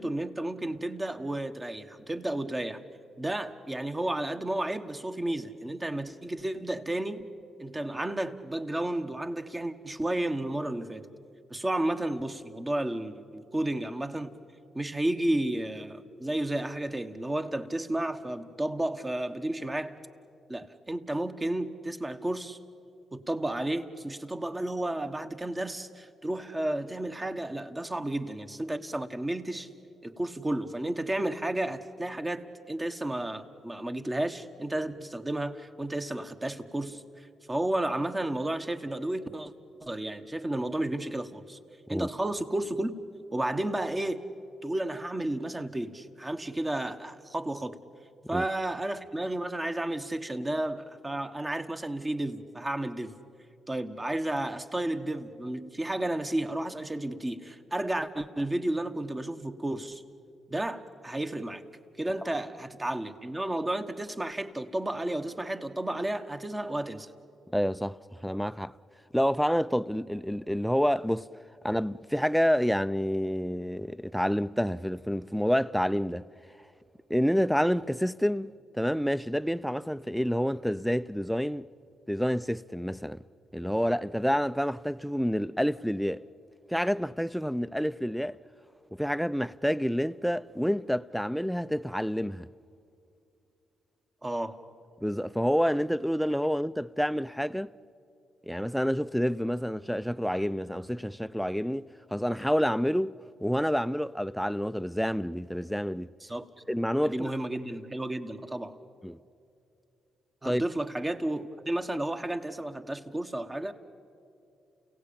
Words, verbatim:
ان انت ممكن تبدا وتريح وتبدا وتريح. ده يعني هو على قد ما هو عيب، بس هو في ميزه ان انت لما تيجي تبدا تاني انت عندك باك جراوند وعندك يعني شويه من المره اللي فاتت. بس هو عامه بص، موضوع الكودينج عامه مش هيجي آه، زيه زي اي حاجه تاني اللي هو انت بتسمع فبتطبق فبتمشي معاك. لا، انت ممكن تسمع الكورس وتطبق عليه، بس مش تطبق بقى اللي هو بعد كام درس تروح آه، تعمل حاجه. لا ده صعب جدا يعني، بس انت لسه ما كملتش الكورس كله، فان انت تعمل حاجه هتلاقي حاجات انت لسه ما ما, ما جيتلهاش، انت لازم تستخدمها وانت لسه ما اخدتهاش في الكورس. فهو عامه الموضوع انا شايف انه ادويه نظر، يعني شايف ان الموضوع مش بيمشي كده خالص. انت مم. تخلص الكورس كله وبعدين بقى ايه، تقول انا هعمل مثلا بيج، همشي كده خطوه خطوه. مم. فانا في دماغي مثلا عايز اعمل السكشن ده، فانا عارف مثلا ان في ديف فهعمل ديف. طيب عايز استايل الديف، في حاجه انا ناسيها، اروح اسال شات جي بي تي، ارجع للفيديو اللي انا كنت بشوفه في الكورس. ده هيفرق معاك كده، انت هتتعلم. انما موضوع انت تسمع حته وتطبق عليها وتسمع حته وتطبق عليها، هتزهق وهتنسى. ايوه صح صح، انا معاك حق. لا هو فعلا التط... ال- ال- ال- اللي هو بص، انا ب- في حاجه يعني اتعلمتها في في في موضوع التعليم ده، ان انت تتعلم كسيستم. تمام ماشي، ده بينفع مثلا في ايه، اللي هو انت ازاي تديزاين ديزاين سيستم مثلا، اللي هو لا انت فعلا فعلا محتاج تشوفه من الالف للياء. في حاجات محتاج تشوفها من الالف للياء، وفي حاجات محتاج اللي انت وانت بتعملها تتعلمها. اه بز- فهو ان انت بتقوله ده اللي هو ان انت بتعمل حاجه. يعني مثلا انا شفت ديف مثلا شا- شكله عاجبني مثلا، او سيكشن شكله عاجبني، خلاص انا احاول اعمله، وانا بعمله ابقى بتعلم. هو طب ازاي اعمل دي، طب ازاي اعمل دي، بالظبط. المعلومه دي بتبقى. مهمه جدا، حلوه جدا، اه طبعا. مم. طيب. هتضيف لك حاجات، ودي مثلا لو هو حاجه انت لسه ما خدتهاش في كورس او حاجه،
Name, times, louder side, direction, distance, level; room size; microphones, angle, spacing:
voice 1, 0.0-2.8 3.2-7.3 7.6-11.1 11.5-14.3 14.7-20.0 20.5-22.6 23.1-29.7 30.0-39.5 39.8-41.6 41.9-42.9 43.3-44.2 44.6-47.8 48.3-53.2 53.7-60.0 60.5-61.7 62.0-67.1 94.2-94.6 106.2-106.5 107.0-108.8 110.4-113.7, right 1 dB, 20° right, 1.4 m, -32 dB
voice 2, 67.5-68.7 69.1-71.3 71.6-76.3 77.1-81.7 82.1-83.2 83.5-86.2 86.7-88.4 88.9-92.5 95.0-97.7 98.5-103.1 103.4-106.1 106.7-107.3 109.0-109.2 110.4-110.6, equal, ahead, 0.5 m, -28 dB
30.0 x 16.5 x 8.7 m
supercardioid pair, 55°, 0 cm